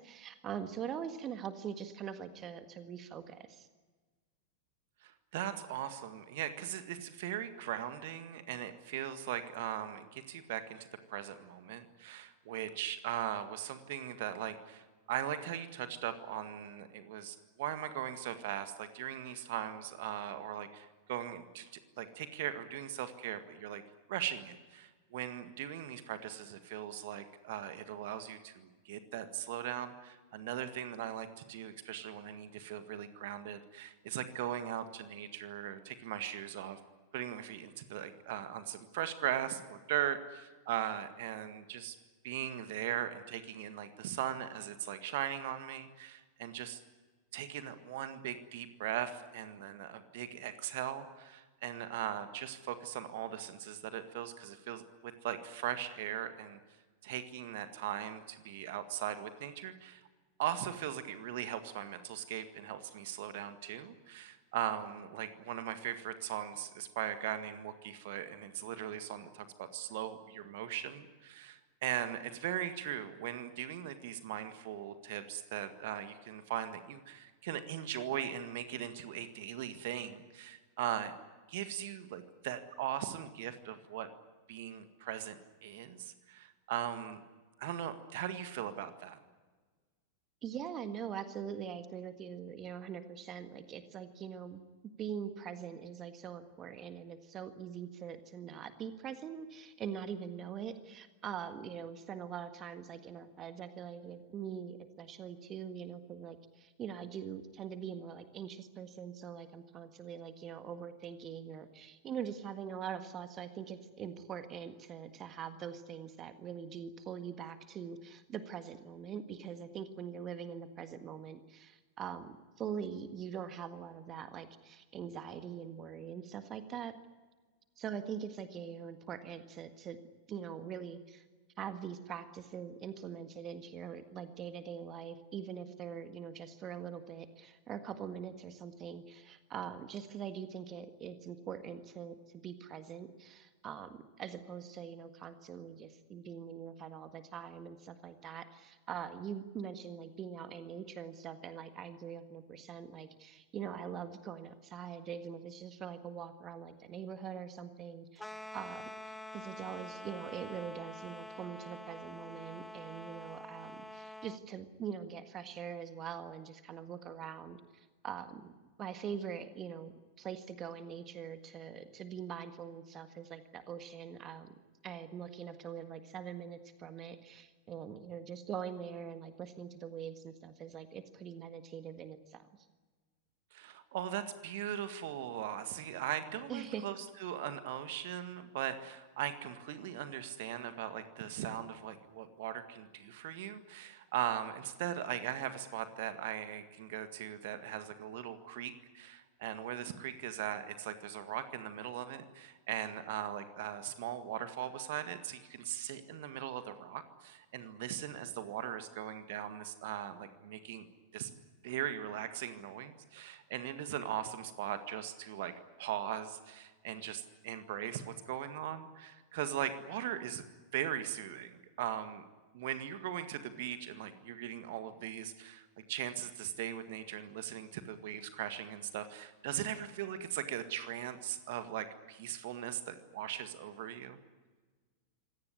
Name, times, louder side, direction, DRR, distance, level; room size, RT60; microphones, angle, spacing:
voice 1, 0.0-3.7 90.4-94.6 95.0-127.0 127.8-130.0 130.3-131.2 131.6-168.5 168.8-169.9 170.2-174.5 174.8-182.4 186.5-186.8, right 8 dB, 30° right, 9 dB, 1.7 m, -43 dB
voice 2, 5.0-23.8 24.1-36.8 37.1-41.9 42.2-46.8 47.3-56.6 57.0-60.0 60.4-81.1 81.5-84.1 84.5-87.2 87.6-89.2 183.5-210.9 211.1-211.3 211.6-215.5 215.8-220.4 220.7-222.2 222.5-234.2, right 11 dB, 55° right, 10 dB, 1.8 m, -39 dB
sound 1, 158.2-164.4, left 1 dB, 5° left, 1.1 m, -47 dB
26.0 x 17.5 x 9.9 m, 1.3 s
figure-of-eight pair, 90°, 0 cm